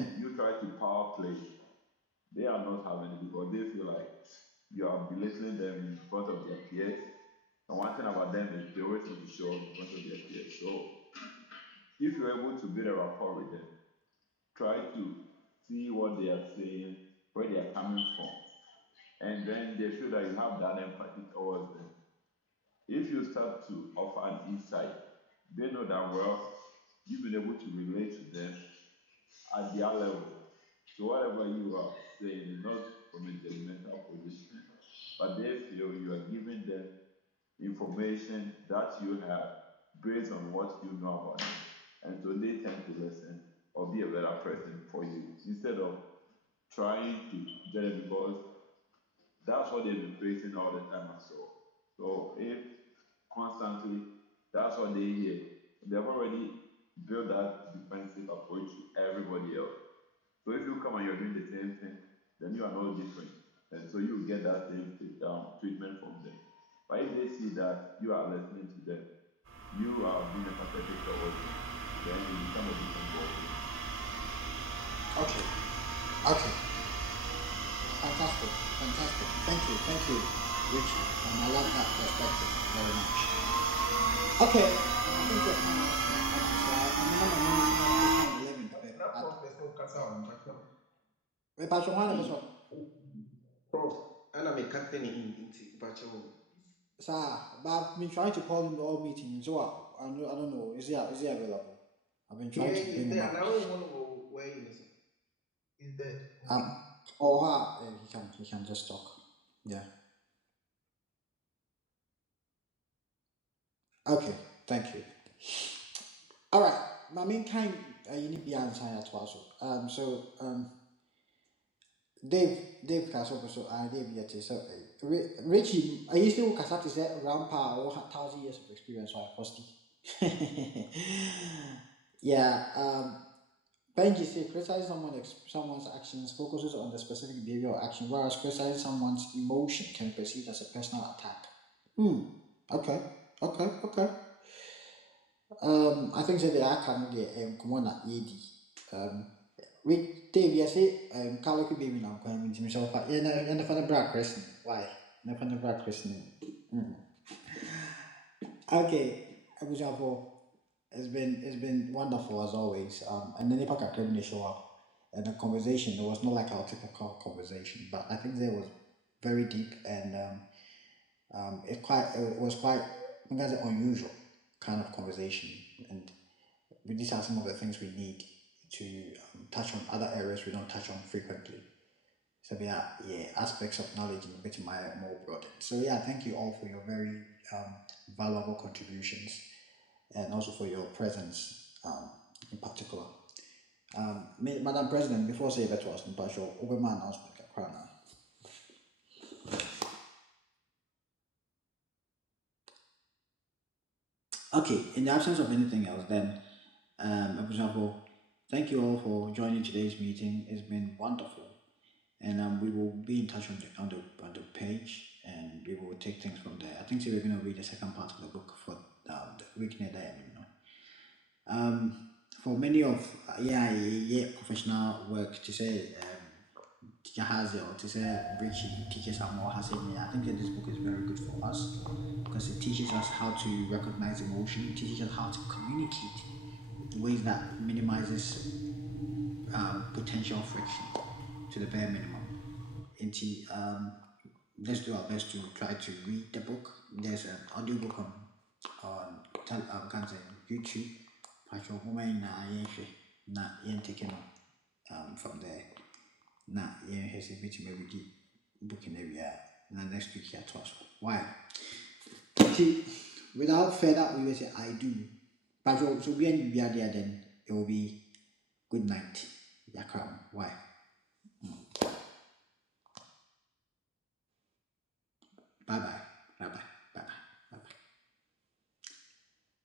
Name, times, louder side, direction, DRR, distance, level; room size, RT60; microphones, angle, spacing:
voice 1, 0.0-1.7 2.3-4.4 4.7-7.2 7.7-10.9 11.1-13.7 14.6-15.1 15.7-16.9 17.3-18.3 18.7-21.9 22.9-24.9 25.5-26.5 27.1-28.8 29.3-30.4 30.9-36.9 37.6-39.5 39.9-41.7 42.0-43.4 43.7-45.9 46.7-48.6 49.4-51.5 52.0-52.7 53.3-54.0 54.5-55.5 55.8-56.5 57.0-58.6 58.9-59.7 60.5-61.9 62.4-63.3 63.7-66.6 66.9-69.0 69.7-71.6 72.0-73.5, left 2 dB, 75° left, 3 dB, 0.8 m, -36 dB
sound 1, 69.5-88.3, right 4 dB, 75° right, 0.6 m, -33 dB
voice 2, 75.1-75.6 76.2-76.6 78.0-80.3 80.7-83.8 84.4-88.9 91.6-92.4 97.0-101.8 102.3-103.3 106.5-106.7 107.2-109.1 109.7-109.8 114.1-114.4 114.7-115.0 115.4-116.0 116.5-116.8 117.1-120.7 122.2-128.6 128.9-129.5 130.0-131.8 132.2-133.1 134.0-141.3 142.0-142.2 142.7-143.0 143.4-144.1 144.4-145.0 145.6-148.5 148.9-149.2 149.8-150.0 150.3-155.0 155.2-157.0 157.3-160.2 160.9-164.5 165.1-168.7 169.2-170.8 171.3-174.1 174.6-176.0 176.8-178.1 178.7-181.6 182.4-187.8 188.1-189.4 190.1-191.5 191.8-192.1 192.5-193.1 193.9-197.9 198.4-198.6 199.5-199.8 204.5-206.6 207.0-207.9 208.5-211.5 212.2-218.8 219.1-221.1 221.5-222.0 222.3-226.3 226.8-231.7 232.3-236.1 236.9-238.4 239.5-240.9 241.5-242.3 243.0-243.9 244.6-248.2 248.8-249.2 249.5-250.9 251.5-252.9 253.3-254.2 254.9-255.6 256.5-258.0 258.6-259.4 259.7-260.7 261.0-261.2 261.5-265.1 265.7-267.2 267.5-267.9 268.7-269.3 269.7-270.6 271.4-271.9 275.7-276.0 276.4-276.6 276.9-277.2 277.6-277.7, right 3 dB, 30° right, 5 dB, 0.3 m, -34 dB
voice 3, 88.7-90.6 92.1-92.3 92.7-93.4 93.7-94.0 94.3-96.6 102.6-104.9 105.8-106.7, equal, 40° left, 1 dB, 0.8 m, -38 dB
sound 2, 228.0-242.8, right 1 dB, 60° left, 1.7 m, -40 dB
6.0 x 3.1 x 5.0 m, 0.91 s
head